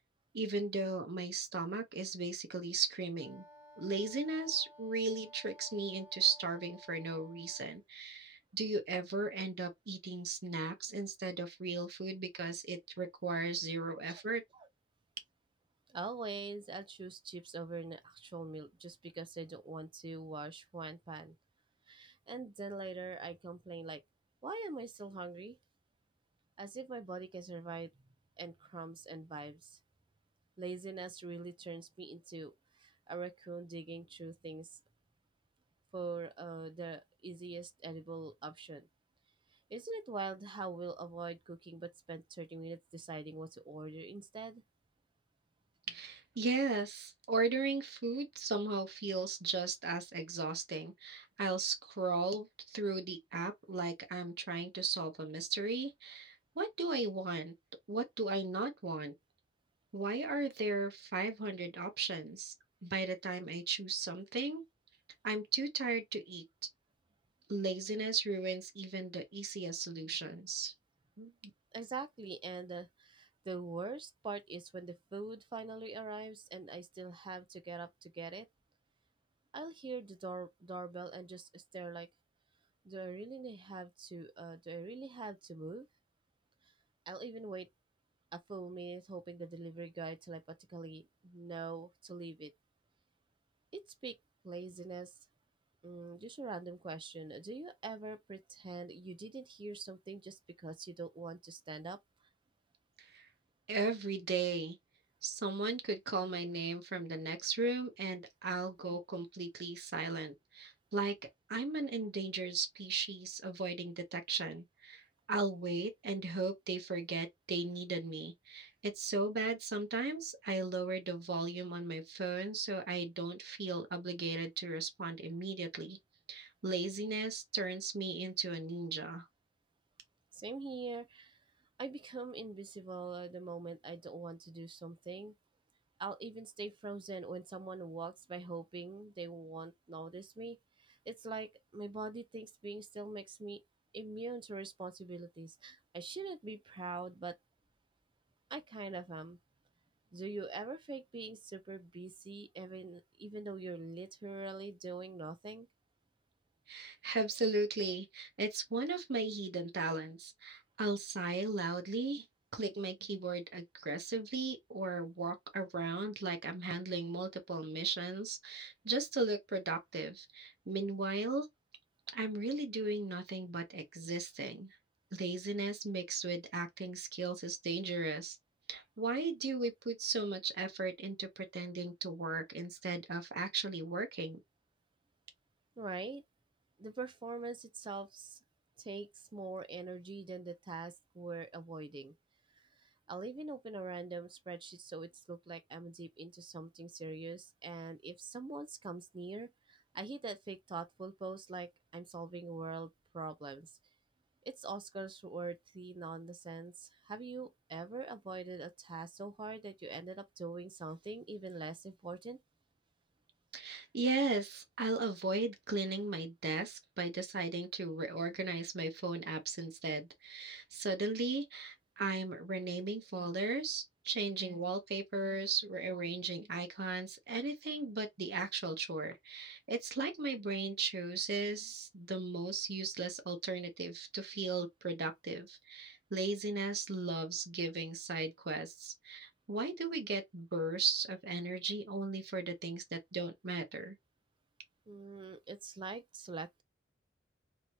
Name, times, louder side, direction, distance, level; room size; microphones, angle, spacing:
voice 1, 0.3-3.4 3.8-14.4 45.9-57.5 57.9-59.1 59.9-62.5 62.8-64.6 65.2-66.4 67.5-70.7 71.2-71.3 103.0-103.3 103.7-104.8 105.2-111.2 111.5-115.0 115.3-126.0 126.3-129.2 156.7-162.2 162.5-171.5 172.1-174.8 175.1-178.4 178.7-184.4 213.5-244.0, right 3 dB, 60° right, 0.7 m, -37 dB
Wind instrument woodwind instrument, 3.2-7.8, equal, 10° right, 0.8 m, -58 dB
voice 2, 15.9-21.4 21.9-24.0 24.4-25.6 26.6-28.0 28.4-29.8 30.6-34.7 35.9-38.9 39.7-44.6 71.7-78.5 79.5-82.1 82.8-85.9 87.1-87.7 88.3-90.4 90.7-92.5 94.0-94.2 94.4-95.1 95.8-102.0 130.3-131.4 131.8-135.3 136.0-143.6 143.9-147.3 148.5-149.4 150.1-155.7 185.8-186.2 186.8-188.4 188.8-192.1 192.8-203.7 204.4-212.4 244.9-246.6, right 3 dB, 25° right, 0.4 m, -44 dB
3.0 x 2.7 x 2.9 m
head